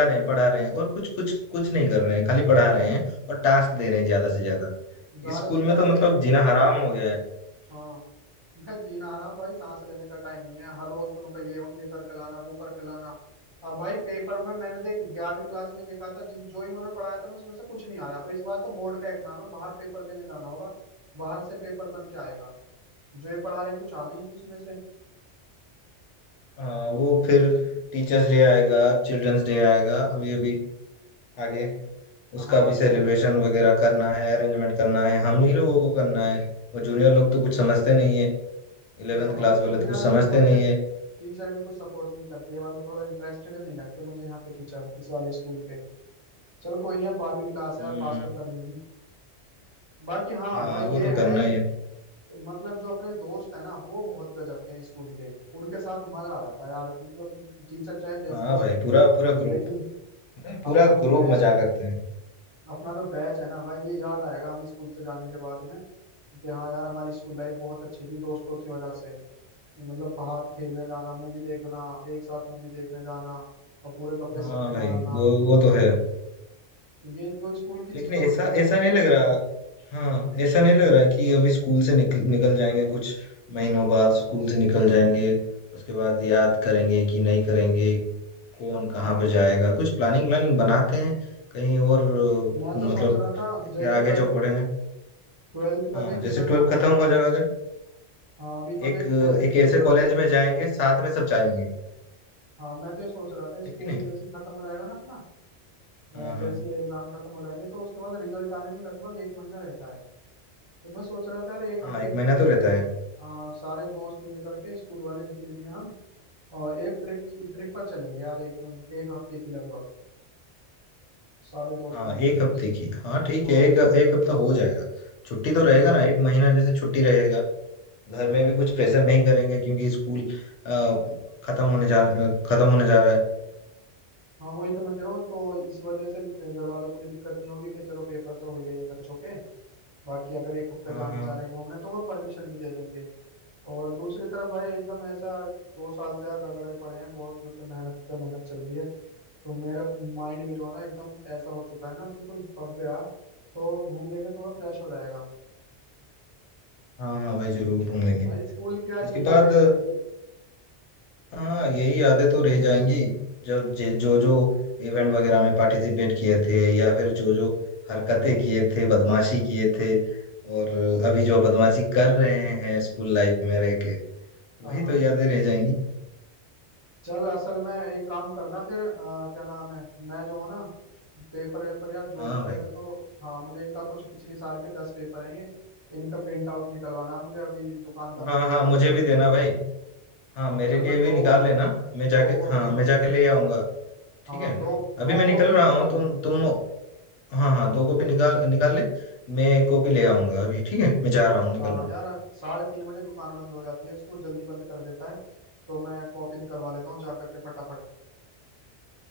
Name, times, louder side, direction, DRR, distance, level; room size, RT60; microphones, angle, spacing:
voice 1, 0.0-3.0 3.3-4.7 5.2-7.2 26.6-27.7 27.9-30.6 31.4-31.8 32.3-36.4 36.7-38.3 39.0-40.7 47.8-48.2 50.6-51.6 58.3-59.5 60.4-62.0 74.4-76.1 77.9-79.4 79.9-83.1 83.5-85.4 85.7-88.0 88.6-91.2 91.5-93.2 93.8-94.7 95.9-97.5 98.8-101.7 103.8-104.0 106.1-106.6 111.9-112.9 121.9-124.8 125.2-127.5 128.1-131.1 131.4-133.2 140.9-141.3 157.0-158.3 159.1-159.8 161.3-163.1 163.4-164.5 164.8-167.5 167.9-170.0 170.4-174.0 174.6-175.8 182.2-182.6 188.2-189.5 190.4-193.7 194.3-194.6 195.0-196.6 197.3-198.9 199.3-201.8, left 2 dB, 80° left, 0 dB, 0.9 m, -21 dB
voice 2, 5.1-6.0 7.7-8.1 8.6-13.1 13.6-20.7 21.1-22.5 23.1-24.9 32.4-33.0 39.1-40.6 41.2-45.8 46.6-48.8 50.0-51.5 52.3-58.9 59.4-59.9 60.6-61.5 62.6-65.9 66.4-69.2 69.8-73.5 73.8-75.3 77.0-79.3 89.0-89.1 92.5-94.3 95.5-97.1 98.4-100.3 102.6-105.3 106.1-110.0 110.8-112.7 113.2-116.0 116.5-119.8 121.4-122.6 123.4-123.6 134.4-139.4 140.0-143.1 143.6-148.9 149.4-153.1 153.5-155.3 158.2-160.0 174.6-175.0 177.0-180.7 181.3-185.6 185.9-189.0 190.7-191.4 192.0-192.7 194.3-196.1 201.6-205.2 205.7-207.9, equal, 30° right, -7 dB, 0.7 m, -34 dB
2.2 x 2.2 x 2.6 m, 0.89 s
omnidirectional pair, 1.2 m